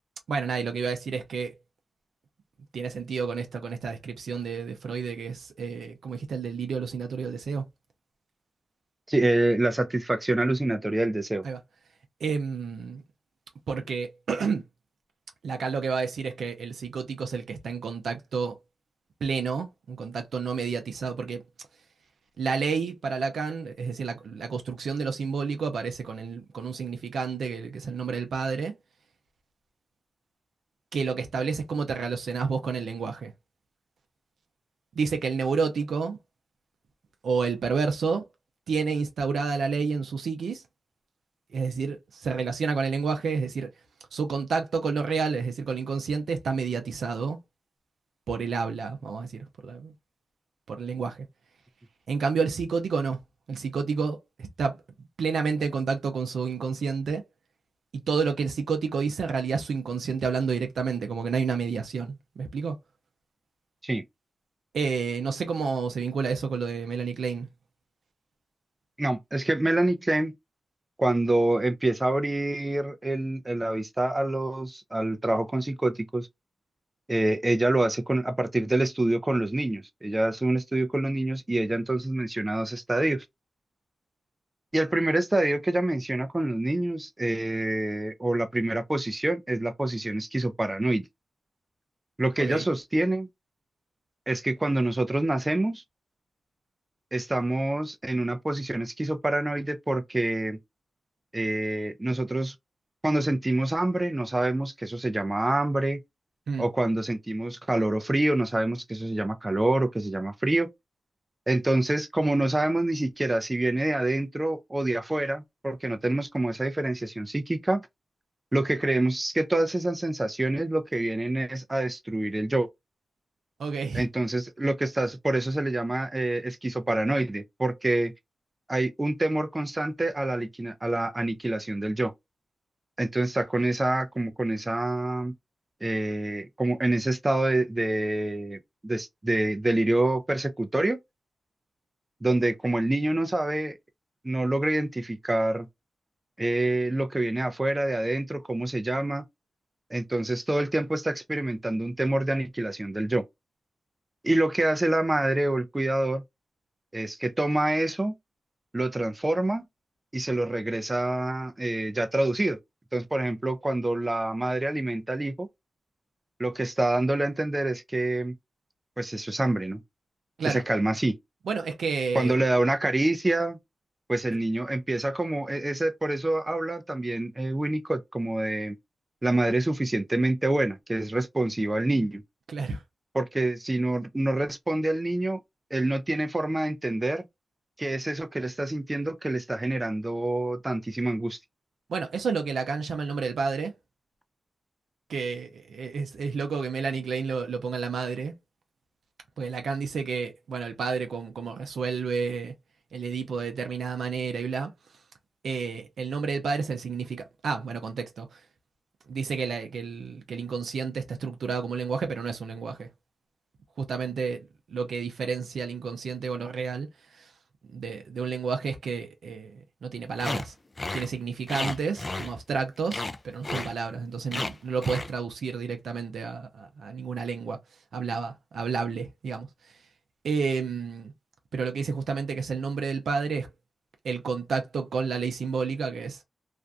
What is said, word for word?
Bueno, nada, y lo que iba a decir es que tiene sentido con esto, con esta descripción de, de Freud, de que es, eh, como dijiste, el delirio alucinatorio del deseo. Sí, eh, la satisfacción alucinatoria del deseo. Ahí va. Em, porque Lacan lo que va a decir es que el psicótico es el que está en contacto pleno, un contacto no mediatizado, porque la ley para Lacan, es decir, la, la construcción de lo simbólico aparece con, el, con un significante, que, que es el nombre del padre, que lo que establece es cómo te relacionás vos con el lenguaje. Dice que el neurótico o el perverso tiene instaurada la ley en su psiquis, es decir, se relaciona con el lenguaje, es decir, su contacto con lo real, es decir, con lo inconsciente, está mediatizado por el habla, vamos a decir, por, la, por el lenguaje. En cambio, el psicótico no. El psicótico está plenamente en contacto con su inconsciente y todo lo que el psicótico dice en realidad es su inconsciente hablando directamente, como que no hay una mediación. ¿Me explico? Sí. Eh, no sé cómo se vincula eso con lo de Melanie Klein. No, es que Melanie Klein, cuando empieza a abrir el, el- la vista a los, al trabajo con psicóticos, eh, ella lo hace con, a partir del estudio con los niños. Ella hace un estudio con los niños y ella entonces menciona dos estadios. Y el primer estadio que ella menciona con los niños, eh, o la primera posición, es la posición esquizoparanoide. Lo que ella Ok. sostiene es que cuando nosotros nacemos, estamos en una posición esquizoparanoide porque eh, nosotros cuando sentimos hambre no sabemos que eso se llama hambre, Mm, o cuando sentimos calor o frío no sabemos que eso se llama calor o que se llama frío. Entonces, como no sabemos ni siquiera si viene de adentro o de afuera, porque no tenemos como esa diferenciación psíquica, lo que creemos es que todas esas sensaciones lo que vienen es a destruir el yo. ok. Entonces, lo que estás, por eso se le llama eh, esquizoparanoide, porque hay un temor constante a la, liquina- a la aniquilación del yo. Entonces está con esa, como con esa, eh, como en ese estado de, de, de- de delirio persecutorio, donde como el niño no sabe, no logra identificar eh, lo que viene de afuera, de adentro, cómo se llama, entonces todo el tiempo está experimentando un temor de aniquilación del yo. Y lo que hace la madre o el cuidador es que toma eso, lo transforma y se lo regresa eh, ya traducido. Entonces, por ejemplo, cuando la madre alimenta al hijo, lo que está dándole a entender es que, pues eso es hambre, ¿no? Que se Claro. calma así. Bueno, es Cuando le que... da una caricia, pues el niño empieza como, e- ese, por eso habla también eh, Winnicott como de la madre suficientemente buena, que es responsiva al niño. Claro. Porque si no, no responde al niño, él no tiene forma de entender qué es eso que él está sintiendo que le está generando tantísima angustia. Bueno, eso es lo que Lacan llama el nombre del padre, que es, es loco que Melanie Klein lo, lo ponga en la madre. Pues Lacan dice que, bueno, el padre como, como resuelve el Edipo de determinada manera y bla. eh, el nombre del padre es el significado. Ah, bueno, contexto. Dice que, la- que el, que el inconsciente está estructurado como un lenguaje, pero no es un lenguaje. Justamente lo que diferencia al inconsciente o lo real de, de un lenguaje es que eh, no tiene palabras. Tiene significantes como abstractos, pero no son palabras. Entonces no, no lo puedes traducir directamente a, a- a ninguna lengua hablaba, hablable, digamos. Em, pero lo que dice justamente que es el nombre del padre es el contacto con la ley simbólica, que es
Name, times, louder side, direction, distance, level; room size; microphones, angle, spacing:
voice 1, 0.3-1.5 2.7-7.6 11.4-11.6 12.2-13.0 13.7-14.6 15.4-18.6 19.2-21.4 22.4-28.7 30.9-33.3 34.9-36.2 37.2-38.2 38.7-40.6 41.5-43.7 44.1-47.4 48.3-49.9 50.7-51.2 52.1-53.2 53.5-54.8 55.2-57.2 58.1-62.8 64.7-67.5 92.4-92.6 106.5-106.7 123.6-124.0 170.4-170.6 171.5-172.4 182.5-182.8 191.9-193.7 195.1-198.3 199.4-202.5 202.9-204.7 205.4-208.4 209.1-212.9 213.8-216.9 217.1-217.3 217.7-220.5 220.9-227.6 227.9-229.5 230.2-231.1 231.5-233.5 234.0-236.2, right 5 dB, 85° right, 0.5 m, -30 dB
voice 2, 9.1-11.5 63.8-64.0 69.0-70.3 71.0-76.3 77.1-83.3 84.7-91.0 92.2-93.3 94.3-95.8 97.1-100.6 101.3-102.5 103.0-106.0 106.6-110.7 111.5-117.8 118.5-122.7 123.9-128.1 128.7-132.1 133.0-135.3 135.8-141.0 142.2-143.8 144.2-145.7 146.4-149.2 149.9-153.2 154.2-156.2 156.9-158.1 158.7-159.7 160.1-162.6 162.9-165.5 166.4-168.3 169.0-169.8 170.4-171.2 172.1-173.6 174.1-178.8 179.2-182.2 183.1-185.4 185.7-187.2 187.8-191.4, right 2 dB, 25° right, 0.4 m, -26 dB
sound 1, 220.2-220.5 220.8-221.1 221.5-222.6 222.9-223.2 223.4-223.7 224.3-224.5 224.8-225.1, left 2 dB, 40° left, 0.4 m, -32 dB
2.5 x 2.2 x 2.4 m
cardioid pair, 45°, 0 cm